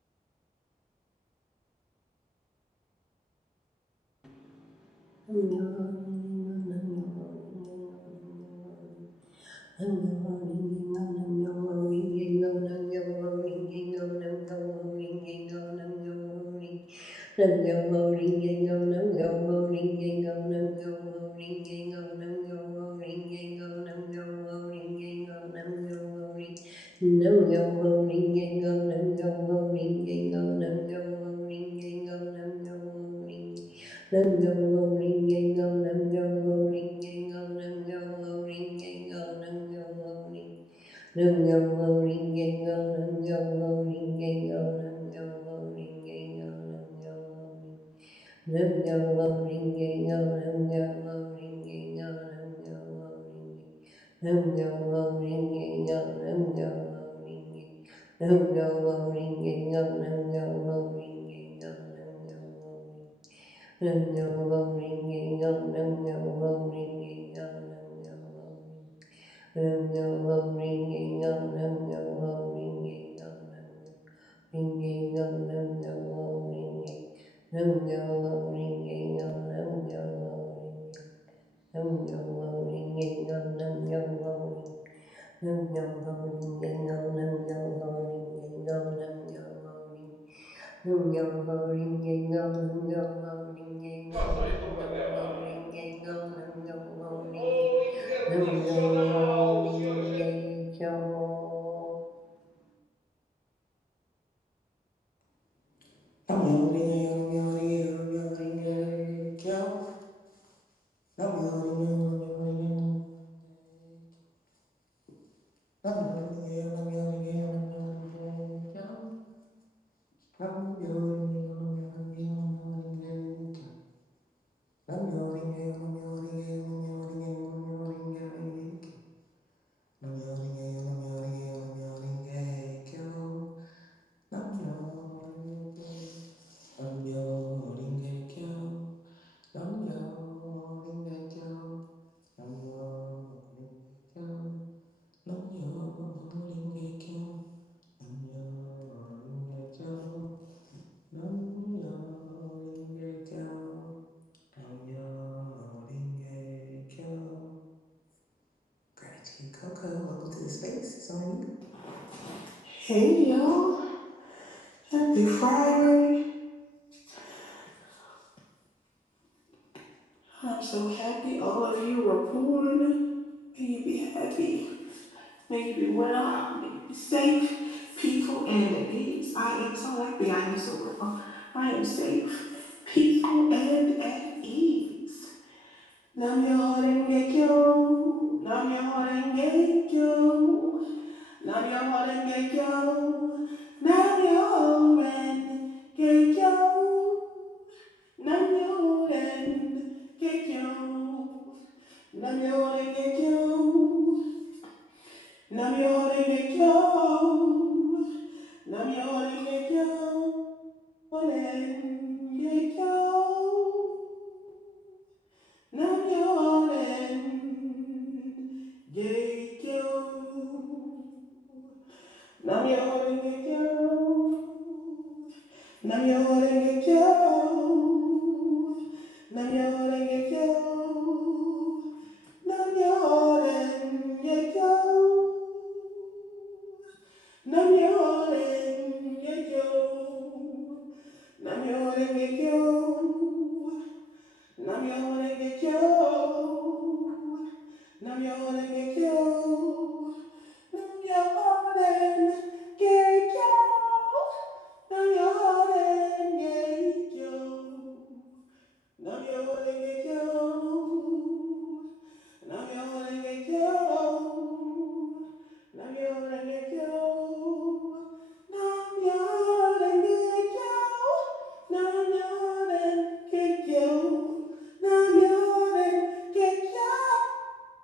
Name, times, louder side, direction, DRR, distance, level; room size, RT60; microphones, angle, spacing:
voice 1, 5.3-40.5 40.8-73.9 74.2-81.1 81.7-84.7 85.0-102.0, left 1 dB, 5° right, -5 dB, 0.8 m, -31 dB
sound 1, 94.1-95.7 96.0-96.1 96.9-100.2, right 1 dB, 40° right, 0.8 m, -30 dB
voice 2, 106.3-109.9 111.2-114.0 115.8-119.1 120.4-123.7 124.9-128.8 130.0-133.9 134.3-138.8 139.1-141.8 142.4-143.7 144.1-144.6 145.3-147.4 148.0-150.3 150.7-150.8 151.1-153.9 154.6-157.6 159.0-161.5, equal, 65° left, -3 dB, 0.8 m, -35 dB
voice 3, 161.8-166.3 167.1-168.1 170.3-173.0 173.5-185.9 186.1-195.6 196.0-197.8 198.2-199.8 200.2-201.5 201.8-204.3 205.0-210.3 211.1-214.7 215.7-218.5 218.9-221.1 221.5-221.6 221.9-231.8 232.4-240.8 241.1-243.8 244.6-247.4 248.0-252.4 252.8-254.4 254.9-258.2 259.0-261.8 262.4-265.2 265.7-268.0 268.5-271.2 271.7-273.0 273.3-274.4 274.8-277.2, left 1 dB, 35° left, -3 dB, 0.5 m, -27 dB
6.3 x 2.3 x 2.4 m, 1.3 s
wide cardioid pair, 50°, 16 cm